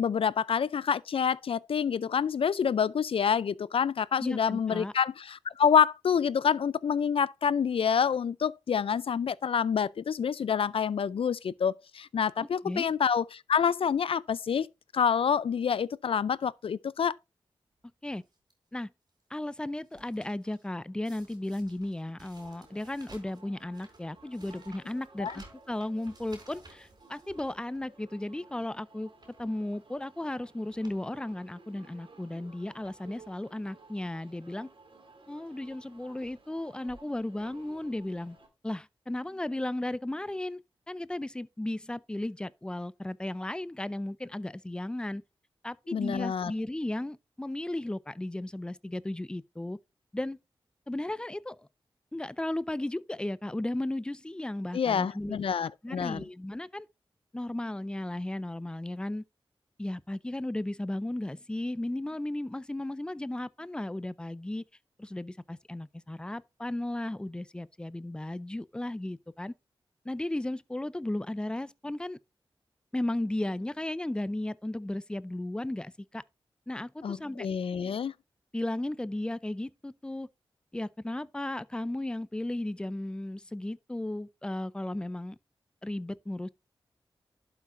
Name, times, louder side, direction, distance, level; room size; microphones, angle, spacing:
voice 1, 0.0-14.7 14.9-17.1 25.2-25.4 45.9-46.5 54.7-56.2 77.0-78.1, left 7 dB, 75° left, 0.4 m, -27 dB
voice 2, 4.2-4.9 12.4-12.9 18.0-18.2 18.7-18.9 19.3-29.1 29.4-34.7 35.3-38.4 38.6-40.6 40.9-45.2 45.6-49.8 50.1-50.4 50.9-51.7 52.1-55.4 55.8-56.9 57.3-59.2 59.8-64.7 65.0-69.5 70.1-72.2 72.9-76.2 76.7-77.5 78.5-80.3 80.7-85.4 85.8-86.5, left 1 dB, 10° left, 0.4 m, -35 dB
sound 1, 18.1-18.5 19.1-19.4 19.7-20.7 21.0-28.1 28.5-28.7 29.1-29.5 30.3-30.4 30.6-31.0 31.3-31.4 32.3-32.5 32.8-33.3 34.1-34.2 34.4-34.5, right 2 dB, 45° right, 4.3 m, -56 dB
sound 2, 22.3-38.5, right 3 dB, 65° right, 2.6 m, -56 dB
11.5 x 5.9 x 2.6 m
wide cardioid pair, 120°, 9 cm